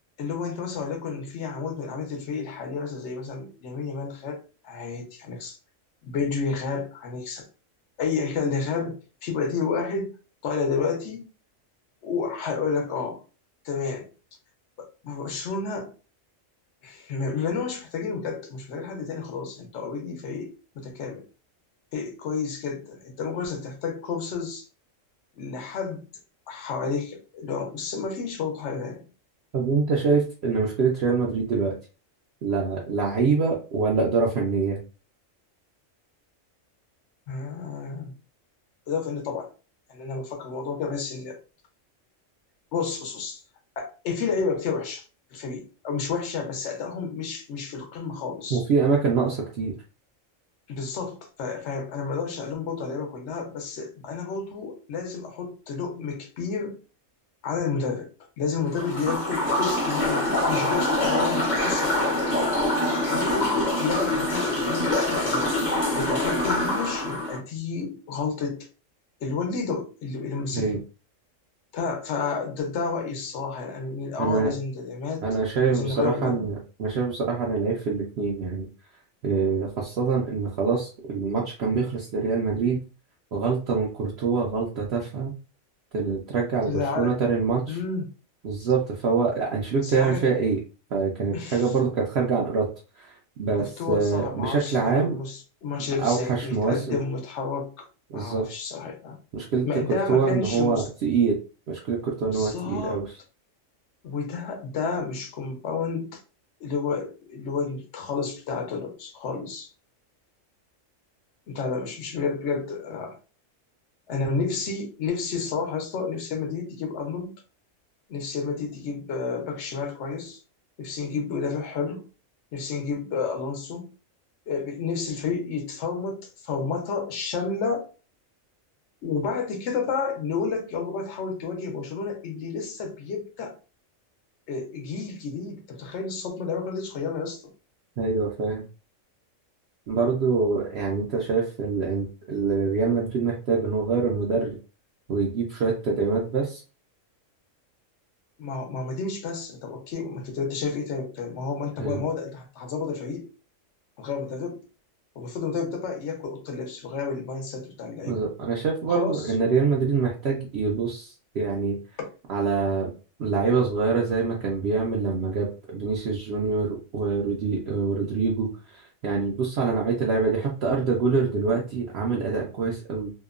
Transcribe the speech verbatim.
اللي هو أنت مثلًا وليكن في عمود من أعمدة الفريق الحالية مثلًا زي مثلًا لامين يامال غاب عادي هنكسب، بيدري غاب هنكسب، أيًا كان اللي غاب في بديل واحد طالع دلوقتي وهيقول لك آه تمام. برشلونة بما إنهم مش محتاجين بجد مش محتاجين حد تاني خلاص أنت أوريدي فريق متكامل، فريق كويس جدًا، أنت ممكن مثلًا تحتاج كورسز لحد حواليك اللي هو بس ما فيش برضه حاجة تانية. طب أنت شايف إن مشكلة ريال مدريد دلوقتي لا لعيبة ولا إدارة فنية؟ آه. إضافة إن طبعًا يعني أنا بافكر في الموضوع كده باحس إن بُص، بُص، بُص، أ في لعيبة كتير وحشة في الفريق أو مش وحشة بس أدائهم مش مش في القمة خالص. وفي أماكن ناقصة كتير. بالضبط، ف فاهم أنا ما اقدرش ألوم برضه على اللعيبة كلها، بس أنا برضه لازم أحط لُقم كبير على المدرب، لازم المدرب ياخد جزء من مش جزء كمان جزء كبير من الجزء من الأداء، لإن عشان ما تنكرش يبقى دي غلطة اللي هو الleader اللي اللي ماسكها. مم. ف فده ده رأيي الصراحة يعني آه أنا لازم تدعيمات أنا شايف ولازم نغيّر بصراحة مدرب. إن أنا شايف بصراحة إن العيب في الاتنين يعني. آه، خاصة إن خلاص الماتش كان بيخلص لريال مدريد، غلطة من كورتوا، غلطة تافهة ت- ترجع برشلونة تزعّلك. تاني الماتش. إمم، بالظبط، فهو أنشيلوتي هيعمل فيها تزعّلك. إيه؟ فكانت حاجة برضو كانت خارجة عن إرادته. بس كورتوا آه، الصراحة ما بشكل أعرفش بيلعب عام المس الماتش ده إزاي أوحش مواسم. بيتقدّم ويتحرّك ما أعرفش بالظبط. الصراحة. مشكلة ما ده ما كورتوا إن كانش هو مس تقيل، مشكلة كورتوا إن هو تقيل أوي. بالضبط. وده ده مش compound اللي هو اللي هو الخالص بتاع دولارز خالص. بتاع ده مش مش بجد بجد آه. أنا نفسي نفسي الصراحة يا اسطى نفسي ريال مدريد تجيب أرنولد، نفسي ريال مدريد تجيب آه، باك شمال كويس، نفسي نجيب مدافع حلو، نفسي نجيب آه، ألونسو، آه، نفسي الفريق يتفرمط فرمطة شاملة. وبعد كده بقى نقول لك يلا بقى تحاول تواجه برشلونة اللي لسه بيبدأ آه، جيل جديد. انت متخيل الصدمة اللي عملها دي صغيرة يا اسطى. أيوة فاهم. برضو يعني أنت شايف ال- ال- ريال مدريد محتاج إن هو يغير المدرب ويجيب شوية تدعيمات بس. ما هو ما هو ما دي مش بس انت اوكي ما انت انت شايف ايه طيب طيب ما هو ما انت ما أيوة. هو ده انت هتظبط الفريق هتغير مدرب والمفروض المدرب ده بقى ياكل اوضه اللبس ويغير المايند سيت بتاع اللعيبه بالظبط. أنا شايف برضو إن وخلاص. ريال مدريد محتاج يبص يعني على لعيبة صغيرة زي ما كان بيعمل لما جاب فينيسيوس جونيور ورودي ورودريجو. يعني يبص على نوعية اللعيبة دي، حتى أردا جولر دلوقتي عامل أداء كويس أوي.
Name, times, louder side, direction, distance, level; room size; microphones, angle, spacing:
voice 1, 0.2-5.6 6.0-7.5 8.0-10.1 10.4-11.2 12.0-13.2 13.6-14.1 14.8-15.9 16.8-21.2 21.9-24.7 25.4-26.0 26.5-29.0 37.3-38.1 38.9-39.5 39.9-41.4 42.7-43.4 43.8-45.0 45.3-48.6 50.7-56.8 57.4-58.1 58.4-62.3 63.1-68.7 69.2-70.8 71.7-75.2 75.7-76.5 86.7-87.2 87.7-88.1 89.8-90.3 91.3-91.6 93.6-97.9 98.1-99.2 99.6-100.9 102.3-103.1 104.0-106.2 106.6-109.7 111.5-113.2 114.1-117.3 118.1-120.4 120.8-122.1 122.5-123.9 124.5-127.9 129.0-133.6 134.5-137.4 148.4-153.3 154.0-154.6 155.2-158.2 158.8-159.3 162.0-162.1, left 5 dB, 65° left, 1.0 m, -31 dB
voice 2, 29.5-31.8 32.4-34.8 48.5-49.7 70.5-70.8 74.2-74.6 75.2-78.7 79.2-82.8 83.3-85.3 85.9-87.8 88.4-90.6 90.9-92.7 93.0-95.2 96.0-97.0 98.1-98.5 99.3-101.4 101.7-103.2 138.0-138.7 139.9-144.6 145.1-146.6 151.8-152.0 158.1-161.8 162.3-162.9 163.2-173.1, right 5 dB, 65° right, 0.7 m, -25 dB
sound 1, 58.7-67.4, left 1 dB, 40° left, 0.9 m, -25 dB
2.8 x 2.1 x 2.4 m
omnidirectional pair, 1.3 m